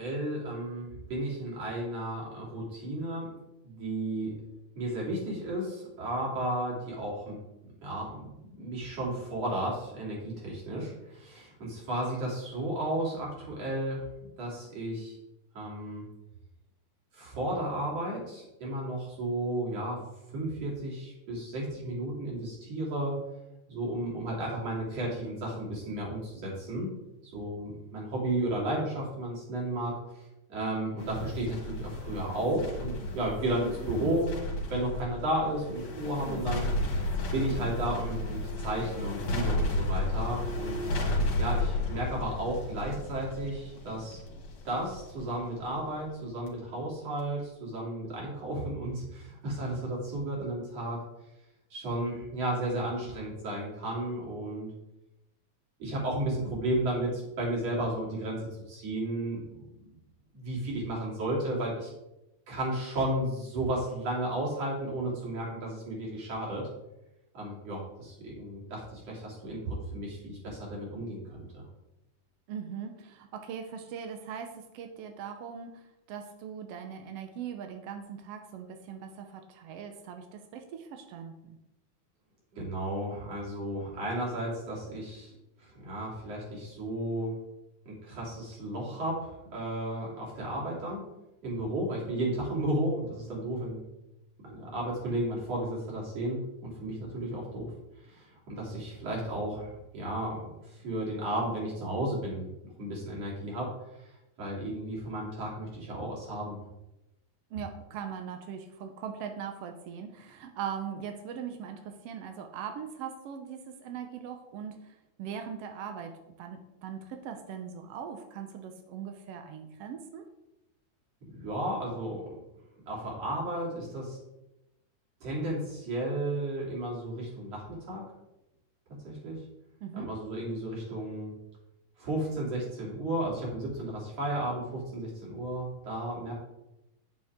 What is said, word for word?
Aktuell, ähm, bin ich in einer Routine, die mir sehr wichtig ist, aber die auch, hm, ja, mich schon fordert, energietechnisch. Und zwar sieht das so aus aktuell, dass ich, ähm, vor der Arbeit immer noch so, ja, fünfundvierzig bis sechzig Minuten investiere, so um um halt einfach meine kreativen Sachen 'n bisschen mehr umzusetzen. So mein Hobby oder Leidenschaft, wie man's nennen mag. Ähm, und dafür stehe ich natürlich auch früher auf und, ja, gehe dann ins Büro, wenn noch keiner da ist und ich Ruhe habe und dann bin ich halt da und und zeichne und übe und so weiter. Und, ja, ich merke aber auch gleichzeitig, dass das zusammen mit Arbeit, zusammen mit Haushalt, zusammen mit Einkaufen und was alles so dazugehört an 'nem Tag schon, ja, sehr, sehr anstrengend sein kann. Und ich habe auch 'n bisschen Problem damit, bei mir selber so die Grenze zu ziehen, wie viel ich machen sollte, weil ich kann schon so was lange aushalten, ohne zu merken, dass es mir wirklich schadet. Ähm, ja, deswegen dachte ich, vielleicht hast du Input für mich, wie ich besser damit umgehen könnte. Mhm. Okay, verstehe. Das heißt, es geht dir darum, dass du deine Energie über den ganzen Tag so 'n bisschen besser verteilst. Habe ich das richtig verstanden? Genau, also einerseits, dass ich, ja, vielleicht nicht so 'n krasses Loch habe, äh, auf der Arbeit dann im Büro, weil ich bin jeden Tag im Büro und das ist dann doof, wenn meine Arbeitskollegen, mein Vorgesetzter das sehen und für mich natürlich auch doof. Und dass ich vielleicht auch, ja, für den Abend, wenn ich zu Hause bin, noch 'n bisschen Energie habe, weil irgendwie von meinem Tag möchte ich ja auch was haben. Ja, kann man natürlich vo komplett nachvollziehen. Ähm, jetzt würde mich mal interessieren, also abends hast du dieses Energieloch und während der Arbeit. Wann wann tritt das denn so auf? Kannst du das ungefähr eingrenzen? Ja, also auf der Arbeit ist das tendenziell immer so Richtung Nachmittag tatsächlich. Ähm, Mhm. also so irgendwie so Richtung fünfzehn, sechzehn Uhr. Also, ich habe um siebzehn Uhr dreißig Feierabend, fünfzehn, sechzehn Uhr, da merk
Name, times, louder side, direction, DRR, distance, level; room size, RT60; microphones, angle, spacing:
voice 1, 0.0-3.3 3.6-4.3 4.8-7.4 7.8-8.3 8.6-15.2 15.5-16.0 17.1-20.0 20.3-23.2 23.7-26.9 27.3-30.2 30.5-34.3 34.7-40.8 41.4-44.2 44.6-51.0 51.7-54.7 55.8-59.6 60.3-61.9 62.5-66.6 67.3-71.6 82.5-85.3 85.6-87.3 87.9-89.2 89.5-91.0 91.4-93.8 94.4-97.7 98.1-102.5 102.8-103.7 104.4-106.6 121.3-122.2 122.9-124.2 125.2-128.0 129.0-129.4 130.0-131.3 132.0-136.3, right 1 dB, 50° right, -4 dB, 4.0 m, -33 dB
sound 1, 31.0-46.5 46.8-46.9, left 2 dB, 60° left, 3.2 m, -33 dB
voice 2, 72.5-75.8 76.1-81.6 107.5-116.1 116.4-120.2 129.8-130.1, right 7 dB, 75° right, 5 dB, 1.5 m, -40 dB
9.3 x 8.8 x 3.7 m, 0.92 s
omnidirectional pair, 3.7 m